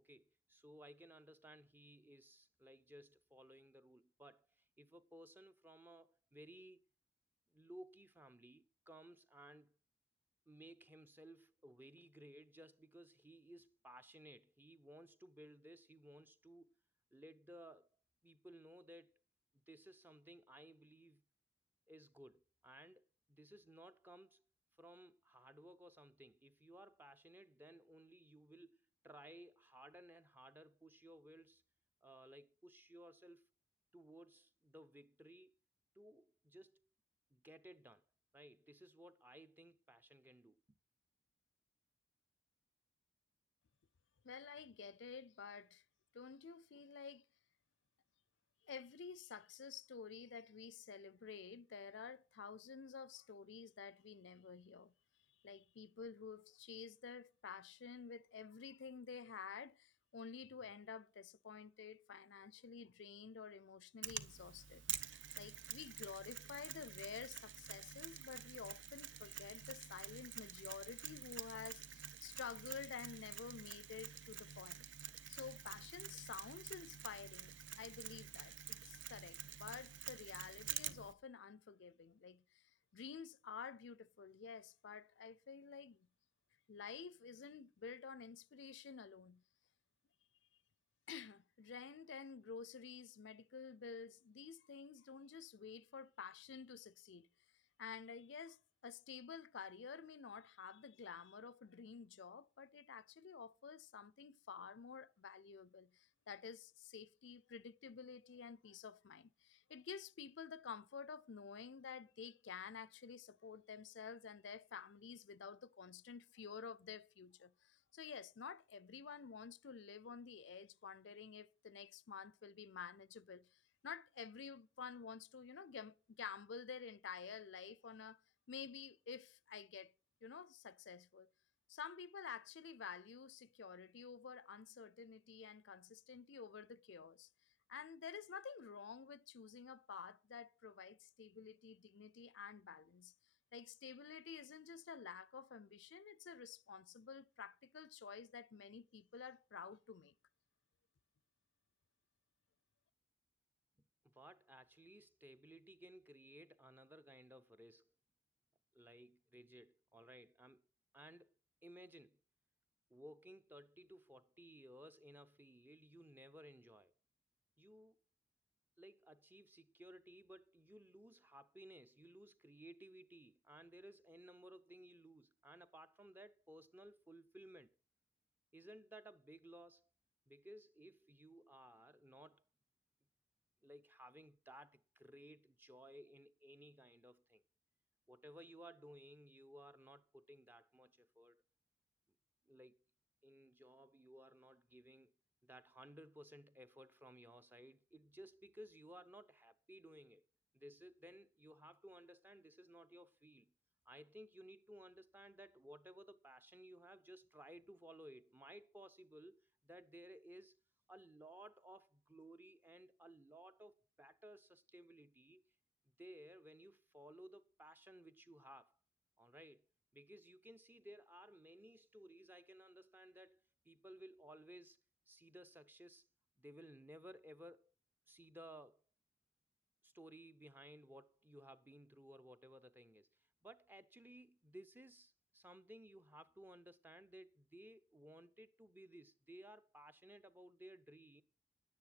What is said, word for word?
Okay, so I can understand he is like just following the rule. But if a person from a very low key family comes and make himself very great just because he is passionate, he wants to build this, he wants to let the people know that this is something I believe is good, and this is not comes from hard work or something. If you are passionate, then only you will try harder and harder, push your wills, uh, like push yourself towards the victory, to just get it done, right? This is what I think passion can do. Well, I get it, but don't you feel like every success story that we celebrate, there are thousands of stories that we never hear. Like people who have chased their passion with everything they had, only to end up disappointed, financially drained, or emotionally exhausted. Like we glorify the rare successes, but we often forget the silent majority who has struggled and never made it to the point. So passion sounds inspiring. I believe that it's correct, but the reality is often unforgiving. Like dreams are beautiful, yes, but I feel like life isn't built on inspiration alone. Rent and groceries, medical bills, these things don't just wait for passion to succeed. And I guess a stable career may not have the glamour of a dream job, but it actually offers something far more valuable, that is, safety, predictability, and peace of mind. It gives people the comfort of knowing that they can actually support themselves and their families without the constant fear of their future. So, yes, not everyone wants to live on the edge, wondering if the next month will be manageable. Not everyone wants to, you know, gam- gamble their entire life on a maybe if I get, you know, successful. Some people actually value security over uncertainty and consistency over the chaos. And there is nothing wrong with choosing a path that provides stability, dignity, and balance. Like stability isn't just a lack of ambition, it's a responsible, practical choice that many people are proud to make. But actually stability can create another kind of risk, like rigid, all right. Um, and imagine working thirty to forty years in a field you never enjoy. You like achieve security, but you lose happiness, you lose creativity, and there is n number of things you lose. And apart from that, personal fulfillment, isn't that a big loss? Because if you are not like having that great joy in any kind of thing, whatever you are doing, you are not putting that much effort. Like in job, you are not giving that one hundred percent effort from your side, it just because you are not happy doing it. This is, then you have to understand this is not your field. I think you need to understand that whatever the passion you have, just try to follow it. Might possible that there is a lot of glory and a lot of better sustainability there when you follow the passion which you have, all right. Because you can see there are many stories. I can understand that people will always see the success, they will never ever see the story behind what you have been through or whatever the thing is. But actually this is something you have to understand, that they wanted to be this, they are passionate about their dream,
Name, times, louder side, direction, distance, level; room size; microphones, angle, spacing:
voice 1, 0.0-6.8 7.5-9.8 10.5-16.7 17.1-17.9 18.2-19.1 19.5-21.2 21.9-24.4 24.8-31.6 32.0-33.5 33.9-35.6 35.9-36.8 37.3-38.0 38.3-40.8 154.0-157.9 158.7-160.6 160.9-161.3 161.6-162.2 162.9-166.9 167.6-168.0 168.8-177.8 178.5-179.9 180.3-182.4 183.6-187.4 188.1-191.4 192.5-192.8 193.2-195.1 195.4-200.2 200.5-203.5 203.9-210.6 210.9-215.4 216.0-218.8 219.2-219.6 219.9-226.1 226.4-227.7 228.1-228.8 229.8-241.2, right 1 dB, 10° right, 0.5 m, -59 dB
voice 2, 44.2-45.8 46.1-47.2 48.6-54.9 55.4-74.8 75.3-86.1 86.7-89.4 91.1-97.3 97.8-128.2 128.5-129.9 130.2-131.3 131.7-137.3 137.7-143.1 143.5-150.1, left 6 dB, 70° left, 0.5 m, -51 dB
Mechanisms, 64.0-81.1, right 9 dB, 75° right, 0.8 m, -49 dB
11.0 x 9.7 x 5.8 m
head